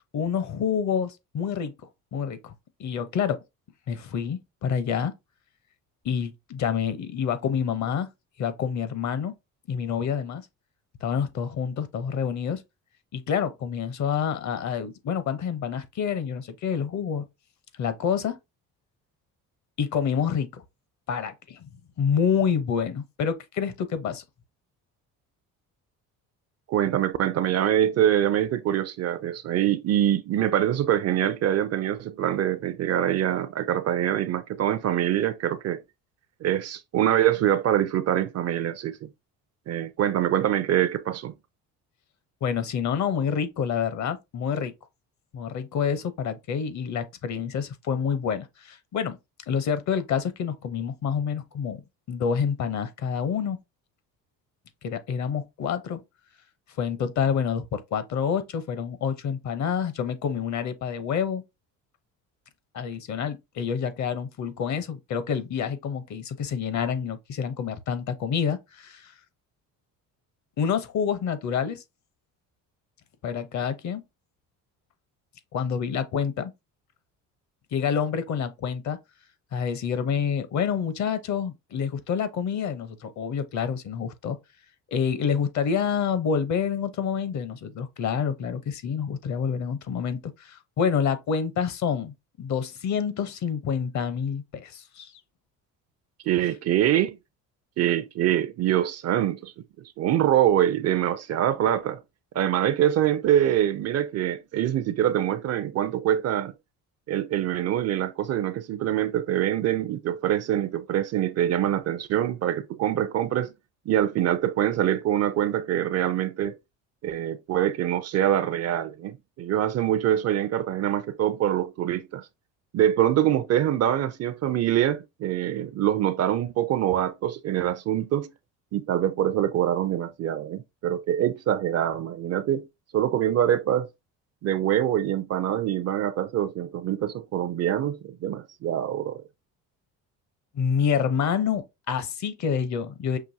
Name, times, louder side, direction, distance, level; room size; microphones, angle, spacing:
voice 1, 0.1-1.7 2.1-2.5 2.8-3.4 3.9-5.1 6.0-8.1 8.4-9.3 9.7-10.5 11.0-12.6 13.1-17.3 17.8-18.4 19.8-20.6 21.1-21.7 22.0-24.2 42.4-44.7 45.3-49.2 49.5-51.8 52.1-53.6 54.8-56.0 56.8-61.4 62.7-69.1 70.6-71.8 73.2-74.0 75.5-76.5 77.7-79.0 79.5-84.4 84.9-95.1 140.5-143.2, left 7 dB, 55° left, 0.8 m, -27 dB
voice 2, 26.7-35.8 36.4-39.1 39.7-41.3 96.3-97.2 97.8-99.5 99.8-102.0 102.3-106.5 107.1-113.5 113.9-116.6 117.0-122.3 122.7-128.3 128.7-132.7 132.9-133.9 134.4-139.2, right 11 dB, 45° right, 0.5 m, -24 dB
5.9 x 2.6 x 2.7 m
cardioid pair, 115°, 35 cm